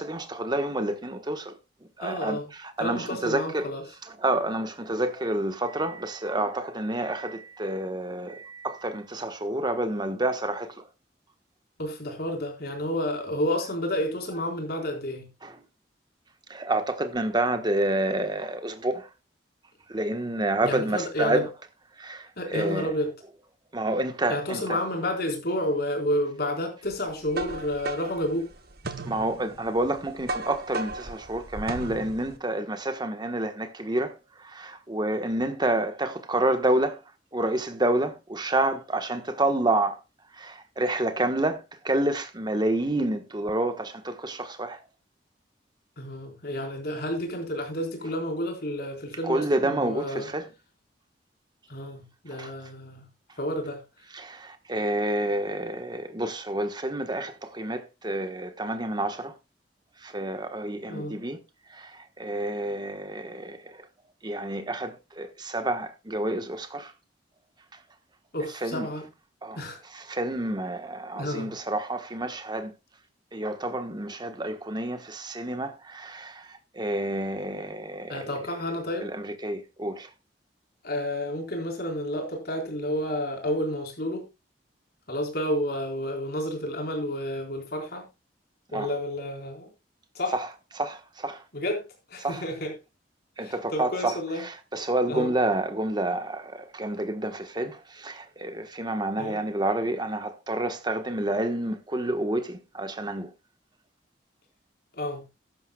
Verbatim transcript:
دي مش هتاخد لها يوم ولا اتنين وتوصل. اه انا اه أنا طالما مش خاصة معاهم متذكر. خلاص. اه انا مش متذكر الفترة، بس اعتقد ان هي اخدت آه، اكتر من تسع شهور قبل ما البعثة راحت له. اوف، ده حوار ده. يعني هو هو اصلا بدأ يتواصل معاهم من بعد قد ايه؟ اعتقد من بعد آه، اسبوع، لان عبل يعني ما خد يعني، استعد. يا نهار آه، ابيض. ما هو انت يعني تواصل انت معاهم من بعد اسبوع و- وبعدها بتسع شهور آه، راحوا جابوه. ما هو انا بقول لك ممكن يكون اكتر من تسع شهور كمان، لان انت المسافة من هنا لهناك كبيرة، وان انت تاخد قرار دولة ورئيس الدولة والشعب عشان تطلع رحلة كاملة تكلف ملايين الدولارات عشان تنقذ شخص واحد. آه، يعني ده، هل دي كانت الأحداث دي كلها موجودة في ال- في الفيلم كل ده أصلا موجود في و... الفيلم. اه ده حوار ده. آه، بص، هو الفيلم ده اخد تقييمات آه، تمانية من عشرة في اي ام دي اه بي. آه، يعني اخد سبع جوائز اوسكار. اوف، الفيلم سبعة. اه فيلم آه، عظيم اه بصراحة. في مشهد يعتبر من المشاهد الأيقونية في السينما آه، اتوقعها انا طيب. الأمريكية. قول. آه ممكن مثلا اللقطة بتاعت اللي هو اول ما وصلوا له خلاص بقى و... و... ونظرة الامل و... والفرحة، اه، ولا ولا صح؟ صح صح صح بجد. صح. انت طب توقعت كويس صح. والله. بس هو اه الجملة جملة جامدة جدا في الفيلم. آه، فيما معناها اه يعني بالعربي: أنا هضطر أستخدم العلم بكل قوتي علشان أنجو. اه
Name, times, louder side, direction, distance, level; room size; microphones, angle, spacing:
voice 1, 0.0-1.6 2.0-3.7 4.0-10.8 15.4-15.6 16.5-19.1 19.9-21.5 22.0-22.9 23.7-24.8 29.0-37.0 37.3-40.0 40.3-44.8 49.2-50.5 52.3-52.5 54.1-59.3 60.0-61.4 61.7-63.8 64.2-66.9 68.6-68.9 69.4-69.6 69.9-72.7 73.3-78.3 79.0-80.1 88.7-88.9 90.3-90.5 90.7-91.4 92.2-92.4 93.4-103.3, right 1 dB, 25° right, 1.3 m, -29 dB
voice 2, 2.0-2.5 2.8-3.8 11.8-15.3 20.6-21.4 22.4-23.1 24.3-28.5 46.0-50.3 51.7-53.0 53.4-53.8 60.9-61.2 68.3-69.0 69.6-69.8 71.1-71.5 78.1-79.1 80.8-84.2 85.1-88.1 88.7-89.7 90.1-90.3 91.5-92.7 93.4-94.4 95.1-95.3 99.2-99.4 104.9-105.2, left 1 dB, 60° left, 4.2 m, -30 dB
sound 1, 26.9-32.4, right 2 dB, 60° right, 1.0 m, -36 dB
14.0 x 11.5 x 2.3 m
head